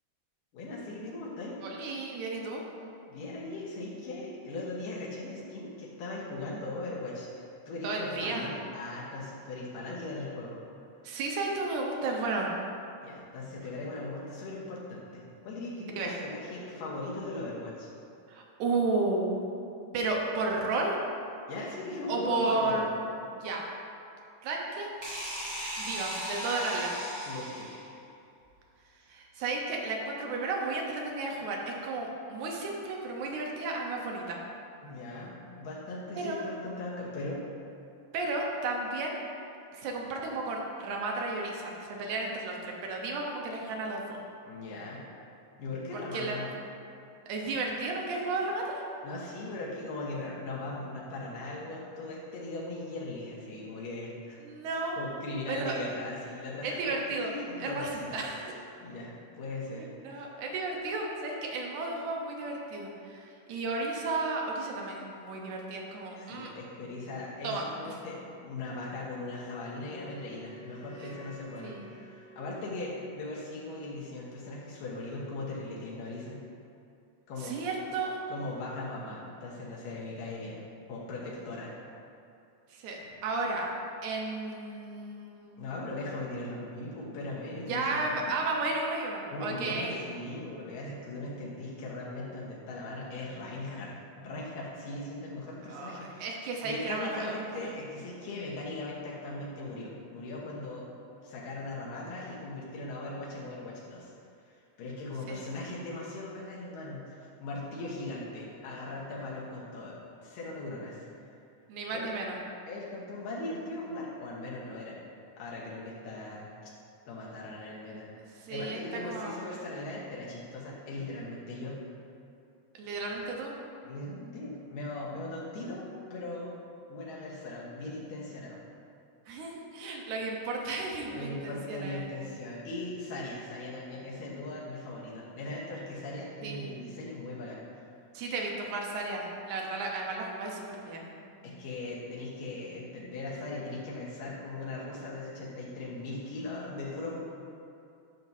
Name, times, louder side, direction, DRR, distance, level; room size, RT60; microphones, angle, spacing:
voice 1, 0.5-1.6 3.1-10.6 13.0-17.9 21.5-22.8 27.3-27.7 34.8-37.4 44.5-45.0 45.6-46.5 49.0-54.4 54.7-58.2 58.8-59.8 66.1-76.4 77.3-77.5 78.3-80.6 80.9-81.7 85.6-88.3 89.3-93.9 94.2-100.9 101.2-104.1 104.4-110.0 110.2-111.0 111.9-112.2 112.7-115.0 115.4-116.5 117.1-118.1 118.5-121.8 123.8-125.8 126.1-126.5 126.9-128.6 131.1-137.6 141.4-147.2, left 2 dB, 90° left, -5 dB, 2.7 m, -39 dB
voice 2, 1.6-2.6 7.8-8.5 11.0-12.5 15.8-16.1 18.3-19.5 19.9-21.0 22.1-23.0 23.3-23.6 24.4-24.9 25.8-27.0 29.1-34.4 36.2-36.4 38.1-39.2 39.7-44.2 45.9-46.5 47.3-48.8 54.4-55.0 55.5-55.7 56.6-57.3 57.6-58.4 60.0-66.5 67.4-67.9 71.6-71.9 77.4-78.2 82.7-83.7 84.0-85.7 87.7-90.0 95.7-97.3 105.3-105.5 111.7-112.4 118.2-119.4 122.8-123.5 129.3-132.1 136.4-136.7 138.1-141.1, right 3 dB, 70° right, -1 dB, 2.2 m, -33 dB
sound 1, 25.0-27.9, equal, 40° right, 1.7 m, -37 dB
Wind instrument woodwind instrument, 69.3-73.4, right 2 dB, 40° left, 1.3 m, -52 dB
11.0 x 5.8 x 2.7 m, 2.5 s
omnidirectional pair, 3.8 m